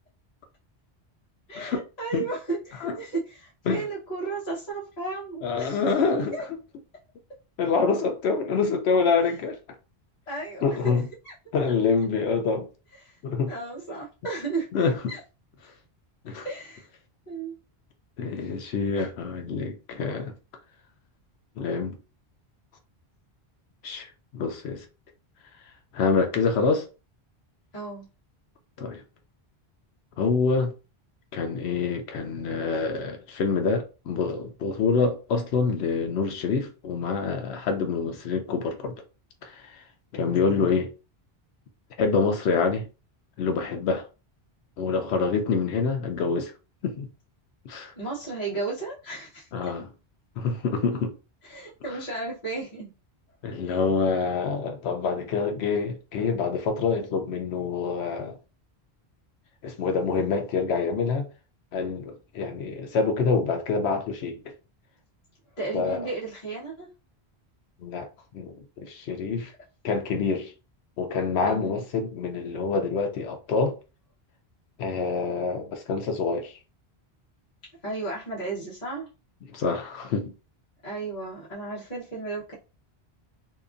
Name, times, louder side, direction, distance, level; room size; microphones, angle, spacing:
voice 1, 1.5-5.8 6.3-6.4 10.3-11.3 13.0-13.2 13.5-14.7 15.1-15.2 16.4-16.9 17.3-17.5 18.4-18.5 27.7-28.1 40.5-40.8 48.0-49.5 51.4-52.9 53.7-53.8 65.6-66.9 71.5-71.7 77.8-79.1 80.8-82.5, right 3 dB, 40° left, 1.1 m, -34 dB
voice 2, 5.4-6.3 7.6-9.6 10.6-11.1 11.5-12.7 13.2-13.5 14.7-15.0 16.2-16.5 18.2-20.3 21.6-22.0 23.8-24.9 25.9-26.9 28.8-29.0 30.2-30.7 31.3-38.9 39.4-39.8 40.1-40.9 42.0-42.9 43.4-44.1 44.8-46.5 46.8-47.1 47.7-47.9 49.5-49.9 50.4-51.1 51.9-52.0 53.4-58.4 59.6-61.3 61.7-64.4 65.7-66.0 67.8-68.1 68.3-69.5 69.8-70.5 71.0-73.8 74.8-76.6 79.5-80.3, left 4 dB, 80° left, 0.8 m, -26 dB
2.8 x 2.3 x 2.4 m
omnidirectional pair, 1.1 m